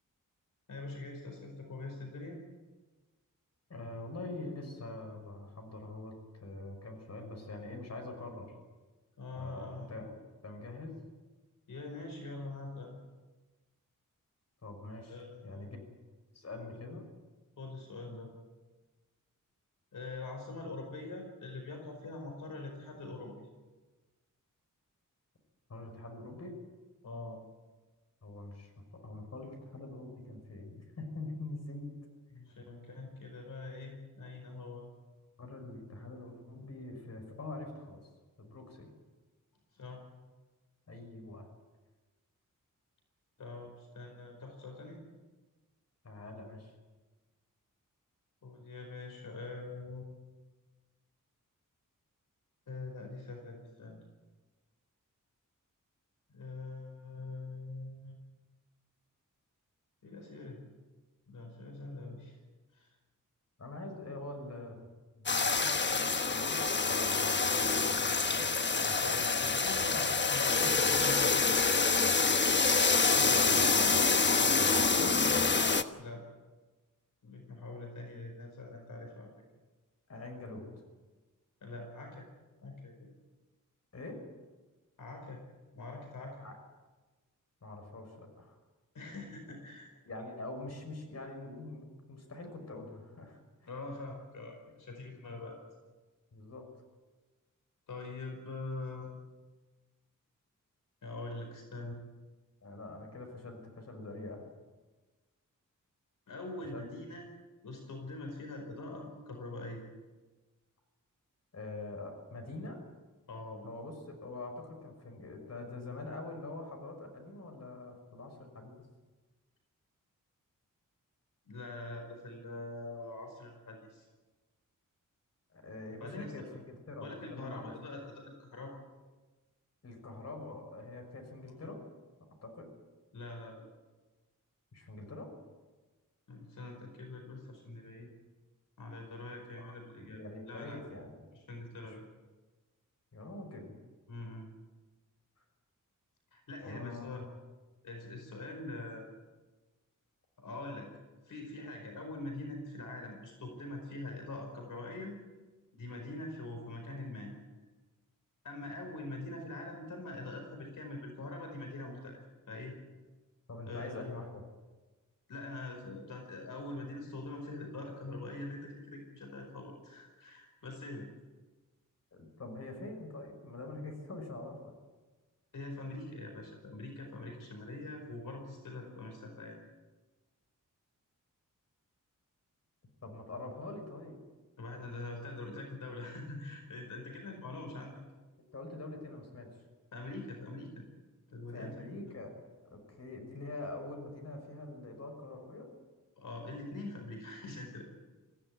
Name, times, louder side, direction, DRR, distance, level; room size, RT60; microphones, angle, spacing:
voice 1, 0.7-2.4 9.2-10.0 11.7-13.0 15.1-15.6 16.7-16.8 17.6-18.3 19.9-23.3 27.0-27.4 32.5-34.9 39.7-40.0 43.4-45.0 48.4-50.1 52.7-54.0 56.3-58.2 60.0-60.7 61.3-62.4 62.7-62.9 69.0-71.6 73.0-73.4 75.9-76.2 77.2-79.3 81.6-82.3 82.6-83.1 85.0-85.4 85.7-86.4 88.9-89.9 93.7-95.6 97.9-99.1 101.0-102.0 106.3-107.3 107.6-109.8 113.3-113.7 121.5-124.1 126.0-126.3 127.0-128.8 131.6-131.7 133.1-133.6 136.3-138.1 138.8-140.8 141.3-142.0 144.1-144.5 146.3-147.2 147.8-149.0 150.4-150.9 151.2-155.2 155.7-157.3 158.4-162.7 163.7-164.0 165.3-171.1 175.5-179.6 184.6-188.0 189.9-190.8 191.3-191.9 196.2-197.8, left 2 dB, 75° left, 3 dB, 5.0 m, -44 dB
voice 2, 3.7-8.5 9.4-10.2 10.4-11.0 14.6-15.8 16.3-17.1 25.7-26.6 28.2-31.9 32.3-32.5 35.4-38.1 38.4-38.9 40.9-41.5 46.0-46.7 63.6-64.8 65.1-69.2 73.4-73.9 74.4-75.2 80.1-80.7 83.9-84.2 86.4-86.6 87.6-88.6 90.1-93.4 96.3-96.6 102.6-104.4 106.7-106.9 111.5-112.8 113.6-118.8 125.5-127.7 129.8-131.8 132.4-132.7 134.7-135.3 139.6-141.3 141.8-142.0 143.1-143.8 146.6-147.2 163.5-164.4 172.1-174.7 183.0-184.2 188.5-189.5 191.5-192.3 192.6-195.7, left 2 dB, 50° left, 4 dB, 6.0 m, -44 dB
sound 1, 65.3-75.8, left 4 dB, 35° left, 1.1 m, -27 dB
25.5 x 16.0 x 9.9 m, 1.3 s
wide cardioid pair, 120°, 32 cm